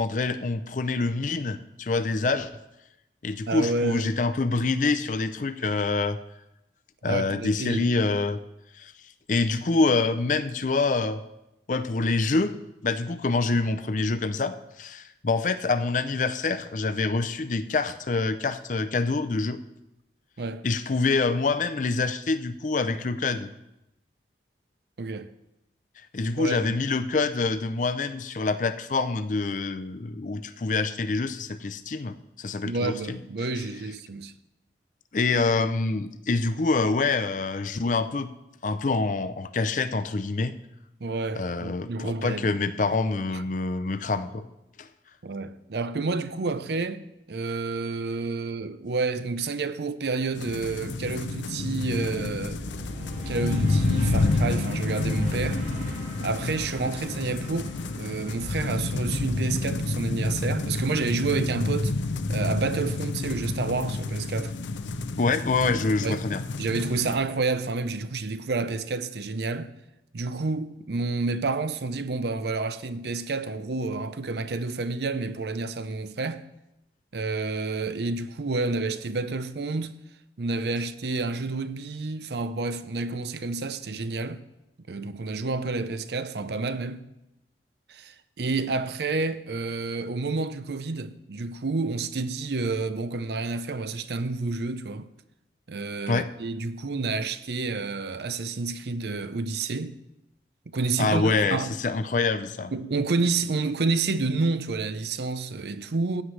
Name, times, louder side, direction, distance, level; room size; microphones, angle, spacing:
voice 1, 0.0-2.5 3.2-6.2 7.0-8.4 8.8-8.9 9.3-11.2 11.7-12.5 12.8-19.6 20.6-23.5 26.1-33.2 35.1-38.3 38.6-40.5 41.4-44.4 44.8-44.9 56.4-56.5 65.2-66.4 96.1-96.3 101.0-102.7, left 3 dB, 45° left, 0.5 m, -26 dB
voice 2, 3.5-4.1 7.0-8.1 20.4-20.7 25.0-25.3 26.4-26.8 32.6-34.3 41.0-42.5 43.3-43.4 45.2-47.0 47.3-52.6 53.3-55.7 56.2-62.0 62.3-64.5 66.0-66.2 66.6-69.7 70.1-76.4 77.1-80.0 80.4-84.4 84.9-87.1 87.9-95.1 95.7-100.0 100.7-101.7 102.7-106.2, right 3 dB, 65° right, 0.6 m, -29 dB
sound 1, 50.3-67.2, left 2 dB, 90° left, 0.6 m, -29 dB
sound 2, 51.6-60.6, right 1 dB, 50° right, 2.5 m, -42 dB
15.5 x 9.5 x 3.2 m
head